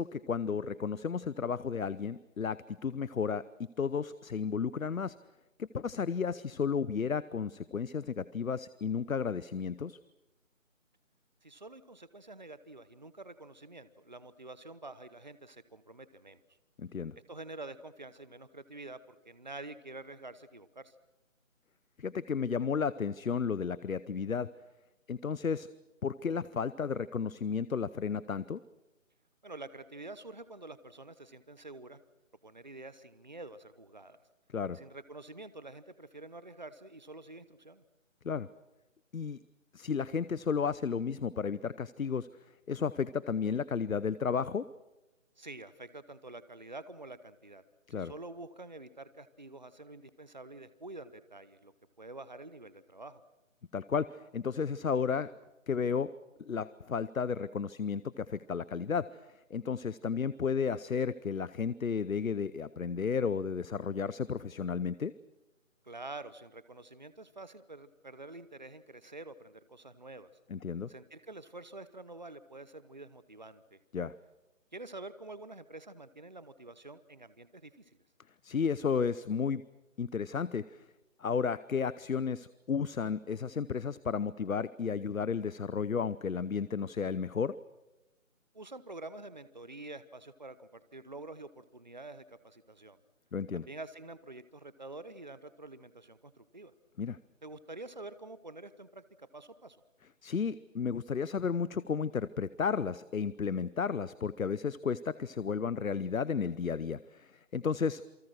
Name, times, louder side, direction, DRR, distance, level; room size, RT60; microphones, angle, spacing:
voice 1, 0.0-3.4 3.8-5.2 5.6-10.0 16.8-17.1 22.0-24.5 25.1-25.7 26.0-28.6 34.5-34.8 38.2-38.5 39.1-39.4 39.7-42.3 42.7-44.6 47.9-48.1 53.7-55.3 55.7-56.1 56.4-59.1 59.5-65.1 70.5-70.9 73.9-74.1 78.4-79.6 80.0-80.8 81.2-87.5 93.3-93.6 97.0-97.2 100.2-108.0, left 6 dB, 80° left, 17 dB, 0.9 m, -33 dB
voice 2, 11.4-16.4 17.3-20.9 29.4-32.0 32.4-34.2 34.7-37.8 45.4-47.6 47.9-53.2 65.8-70.3 70.9-73.8 74.7-78.0 88.5-93.0 93.5-96.7 97.4-99.8, right 2 dB, 35° right, 15 dB, 0.9 m, -47 dB
28.0 x 24.0 x 6.4 m, 1.0 s
figure-of-eight pair, 180°, 40 cm